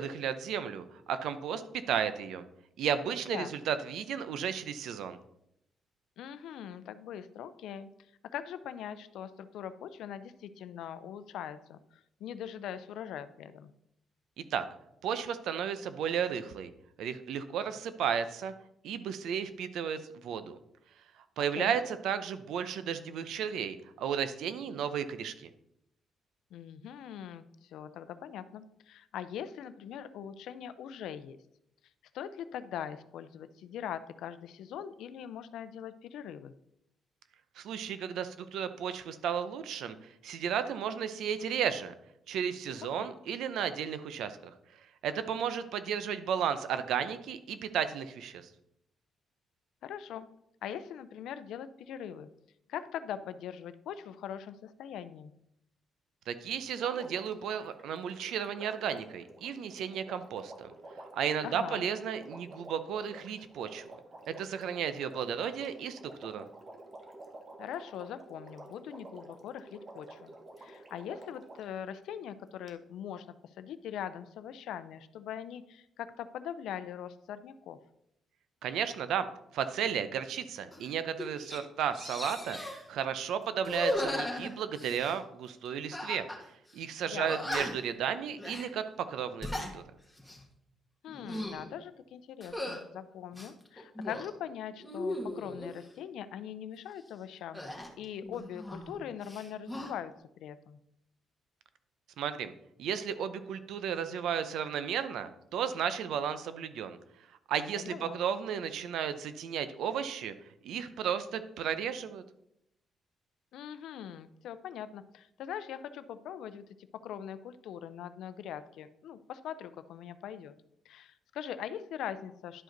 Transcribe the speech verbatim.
рыхлят землю, а компост питает ее. И обычно Так. результат виден уже через сезон. Мгм, так быстро, окей. А как же понять, что структура почвы, она действительно улучшается, не дожидаясь урожая при этом? Итак, почва становится более рыхлой, рих- легко рассыпается и быстрее впитывает воду. Окей. Появляется также больше дождевых червей, а у растений новые корешки. Все, тогда понятно. А если, например, улучшение уже есть, стоит ли тогда использовать сидираты каждый сезон или можно делать перерывы? В случае, когда структура почвы стала лучше, сидираты можно сеять реже, через Окей. сезон или на отдельных участках. Это поможет поддерживать баланс органики и питательных веществ. Хорошо. А если, например, делать перерывы, как тогда поддерживать почву в хорошем состоянии? В такие сезоны делаю упор на мульчирование органикой и внесение компоста. А иногда Ага. полезно неглубоко рыхлить почву. Это сохраняет ее плодородие и структуру. Хорошо, запомним. Буду неглубоко рыхлить почву. А если вот э, растения, которые можно посадить рядом с овощами, чтобы они как-то подавляли рост сорняков? Конечно, да, фацелия, горчица и некоторые сорта салата хорошо подавляют сорняки благодаря густой листве. Их сажают Ясно. между рядами или как покровные культуры. Хм, надо же, как интересно, запомню. А как же понять, что покровные растения, они не мешают овощам, и обе культуры нормально развиваются при этом? Смотри, если обе культуры развиваются равномерно, то значит баланс соблюден. А если Ну да. покровные начинают затенять овощи, их просто прореживают. Угу, все понятно. Ты знаешь, я хочу попробовать вот эти покровные культуры на одной грядке. Ну, посмотрю, как у меня пойдет. Скажи, а есть ли разница, что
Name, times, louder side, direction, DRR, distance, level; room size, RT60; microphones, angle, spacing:
voice 1, 0.0-1.6 1.9-2.4 2.8-5.2 14.5-14.6 15.0-16.7 17.0-18.5 18.8-20.6 21.4-25.5 37.6-41.9 42.3-44.4 45.0-48.5 56.3-60.7 61.1-63.9 64.3-66.5 78.6-79.3 79.5-86.3 86.7-89.8 102.2-102.5 102.8-107.0 107.5-110.3 110.6-112.2, right 8 dB, 80° right, 12 dB, 0.6 m, -34 dB
voice 2, 6.2-7.9 8.3-13.7 21.4-21.8 26.5-31.4 32.1-36.5 43.0-43.1 49.8-50.3 50.6-52.3 52.7-55.3 61.4-61.8 67.6-77.8 87.1-87.3 91.0-100.8 107.8-108.2 113.5-120.5 120.8-122.6, left 9 dB, 80° left, 13 dB, 0.5 m, -42 dB
Water, 56.7-71.8 72.7-72.8, right 2 dB, 35° right, 1.2 m, -51 dB
sound 1, 80.7-80.9 81.2-81.6 81.9-82.8 83.6-85.2 85.9-86.4 86.7-86.8 87.3-87.9 88.4-88.7 89.2-89.7 90.2-90.4 91.1-91.7 92.4-92.8 93.3-94.3 94.8-95.7 97.5-99.0 99.2-99.9, left 1 dB, ahead, 1.8 m, -37 dB
11.0 x 5.0 x 3.9 m, 0.79 s
cardioid pair, 90°, 0 cm